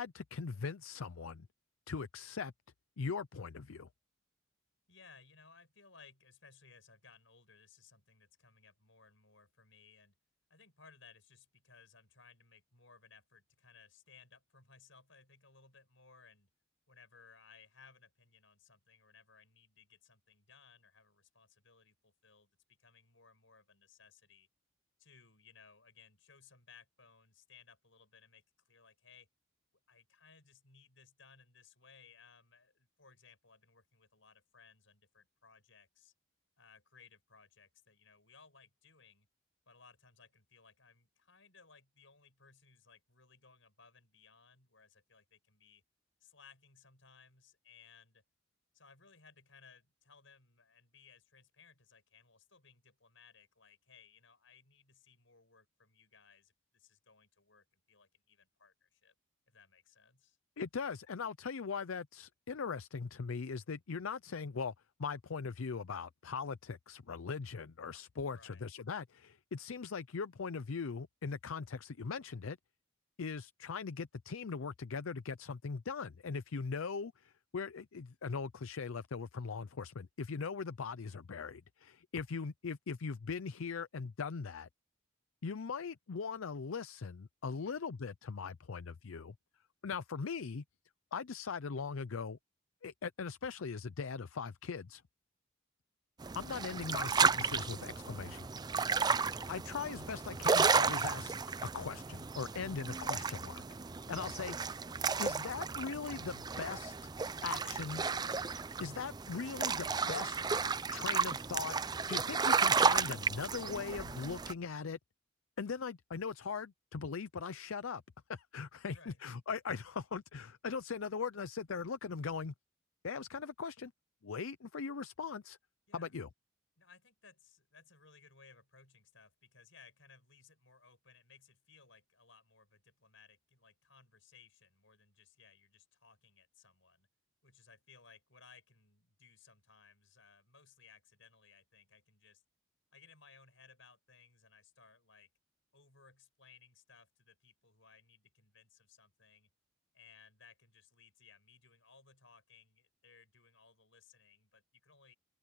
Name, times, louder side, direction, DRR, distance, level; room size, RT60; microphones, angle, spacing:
voice 1, 0.0-1.5 1.9-2.5 3.0-3.9 60.6-64.7 65.0-72.6 73.2-84.7 85.4-89.3 89.8-90.6 91.1-92.4 92.8-95.0 96.3-98.8 99.5-101.4 101.7-103.6 104.1-104.6 105.2-106.9 107.4-108.0 108.8-110.4 110.9-111.8 112.1-115.0 115.6-118.0 118.3-122.5 123.0-123.9 124.2-125.6 125.9-126.3, left 5 dB, 85° left, 0.6 m, -40 dB
voice 2, 4.9-10.2 10.5-16.5 16.9-22.5 22.8-24.5 25.0-29.3 29.9-36.1 36.6-39.3 39.7-45.8 46.2-48.2 48.7-59.1 59.5-60.4 68.2-68.7 76.5-76.6 87.5-87.7 102.5-102.7 112.1-112.3 118.8-119.2 125.9-126.1 126.8-137.1 137.4-142.4 142.9-145.3 145.7-149.5 149.9-155.1, left 5 dB, 70° left, 7.0 m, -62 dB
sound 1, 96.2-114.5, right 5 dB, 20° right, 0.4 m, -33 dB
open air
head